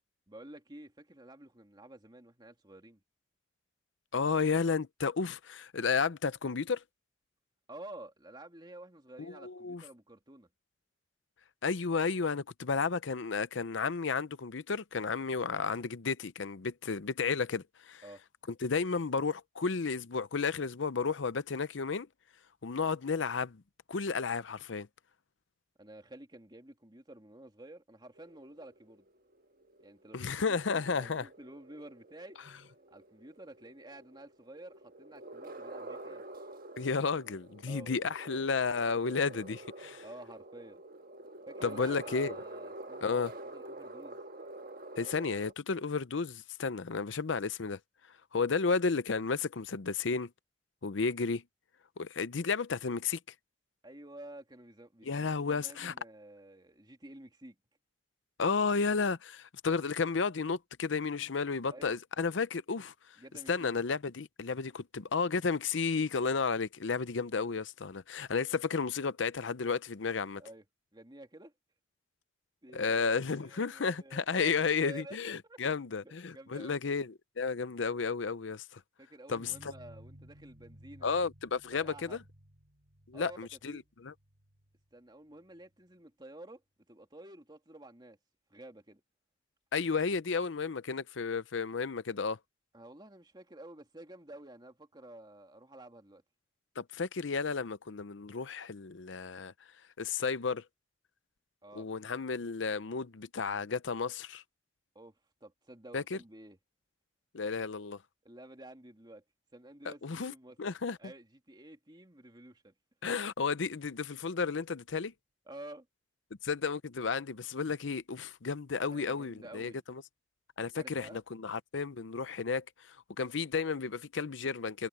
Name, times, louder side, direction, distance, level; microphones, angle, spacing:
voice 1, 0.3-3.0 7.7-10.5 18.0-18.2 25.8-29.1 29.8-32.4 32.9-36.2 37.7-38.1 40.0-40.8 41.5-44.2 53.8-57.6 61.7-62.0 63.2-63.5 70.4-70.6 70.9-71.5 72.6-75.6 76.0-76.8 79.0-81.1 81.7-82.2 83.1-83.4 83.7-83.8 84.9-86.6 86.9-88.2 88.5-89.0 92.7-96.2 101.6-101.9 104.9-106.6 108.2-109.2 109.5-112.7 115.5-115.9 118.9-119.8 120.8-121.2, right 1 dB, 25° right, 2.5 m, -51 dB
voice 2, 4.1-6.8 9.2-9.8 11.6-18.0 18.6-22.1 22.6-23.6 23.9-24.9 30.1-31.2 36.8-40.0 41.6-42.4 43.0-43.3 45.0-47.8 48.3-50.3 50.8-51.4 52.0-53.2 55.0-55.9 58.4-63.2 63.5-70.4 72.7-78.8 79.3-79.7 81.0-82.2 83.1-84.1 89.7-92.4 96.8-99.5 100.0-100.6 101.7-104.4 105.9-106.2 107.3-108.0 109.8-110.3 110.6-111.0 113.0-115.1 116.4-120.0 120.6-124.9, left 5 dB, 75° left, 0.7 m, -32 dB
sound 1, 28.2-45.5, right 2 dB, 50° right, 1.6 m, -47 dB
sound 2, 79.4-84.9, equal, 70° right, 3.6 m, -57 dB
head